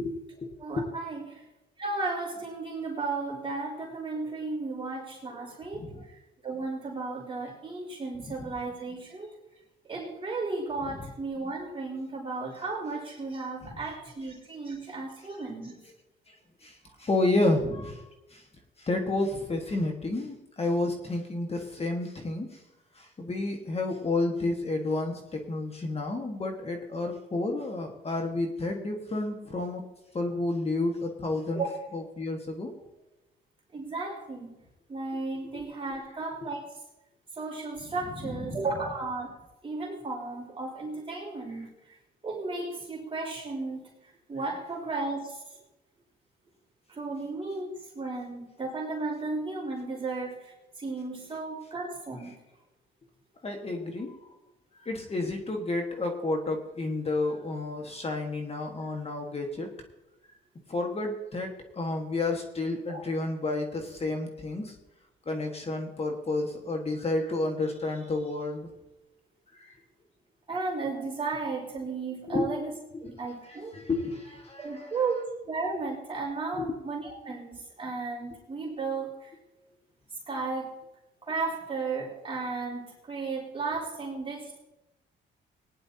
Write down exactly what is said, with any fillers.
Oh, hi. You know, I was thinking about that documentary we watched last week, the one about the ancient civilizations. It really got me wondering about how much we have actually changed as humans. Oh, yeah, that was fascinating. I was thinking the same thing. We have all this advanced technology now, but at our core, uh, are we that different from people who lived a thousands of years ago? Exactly. Like they had complex social structures, art, even form of entertainment. It makes you question what progress truly means when the fundamental human desire seems so constant. I agree. It's easy to get uh, caught up in the uh, shiny now, uh, now gadget. Forget that uh, we are still driven by the same things: connection, purpose, a desire to understand the world. And a desire to leave a legacy, I think. We built experiment and mon- monuments, and we built skyscraper and create lasting dis-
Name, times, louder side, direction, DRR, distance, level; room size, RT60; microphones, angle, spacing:
voice 1, 0.0-0.5 0.8-0.9 5.8-6.0 13.6-13.7 16.6-16.7 17.0-18.0 18.3-18.4 18.8-22.5 23.0-29.8 30.1-31.6 31.9-32.7 35.5-35.6 38.3-38.6 53.4-54.2 54.8-59.7 60.7-64.7 65.3-68.7 69.7-69.8 72.3-72.5 73.5-74.9 76.5-76.7, left 2 dB, 30° left, 3 dB, 1.6 m, -30 dB
voice 2, 0.6-1.4 1.8-9.3 9.8-15.8 31.5-31.7 33.7-34.5 34.9-36.7 37.3-39.3 39.6-42.0 42.2-43.9 44.3-45.4 46.9-52.4 62.9-63.0 70.5-72.7 73.0-73.8 74.6-75.2 75.5-79.3 80.3-80.8 81.2-84.6, right 3 dB, 25° right, -4 dB, 3.4 m, -34 dB
19.0 x 10.5 x 2.9 m, 0.97 s
cardioid pair, 90°, 20 cm